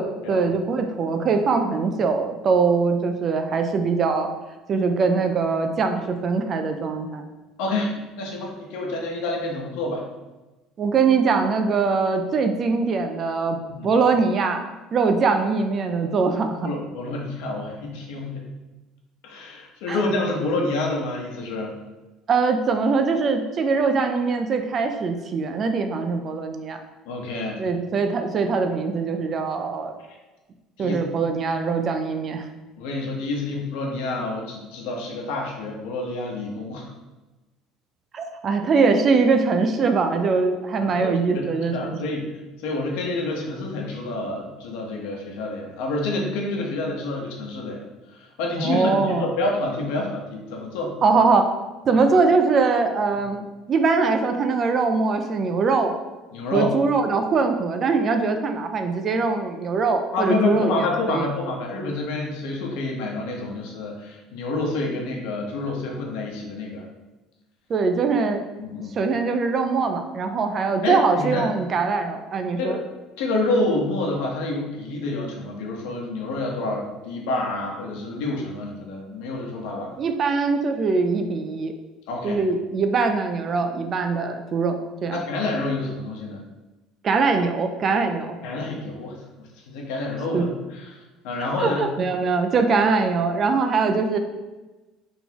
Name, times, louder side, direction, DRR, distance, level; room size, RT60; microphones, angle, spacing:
voice 1, 0.0-4.3 4.7-7.2 10.8-13.6 13.8-14.6 14.9-16.7 19.9-20.0 22.3-26.8 27.6-30.0 30.8-32.5 38.1-42.0 48.6-49.3 51.0-51.5 51.9-55.9 56.5-60.7 61.1-61.3 67.7-68.4 69.0-72.8 80.0-81.7 82.2-85.2 87.0-88.4 90.3-90.5 91.6-94.2, right 4 dB, 25° right, 6 dB, 0.3 m, -22 dB
voice 2, 7.6-10.0 13.7-13.9 16.6-18.4 19.2-21.8 27.1-27.6 30.8-31.0 32.8-36.9 40.8-41.4 41.7-42.3 42.6-47.8 48.1-50.9 51.9-52.0 53.1-53.2 56.3-56.7 60.1-66.8 68.6-68.9 70.8-71.4 72.6-72.8 73.2-79.9 82.1-82.4 85.1-86.4 88.4-91.8, left 2 dB, 80° left, 0 dB, 0.9 m, -28 dB
4.0 x 3.5 x 2.9 m, 1.1 s
cardioid pair, 180°, 0 cm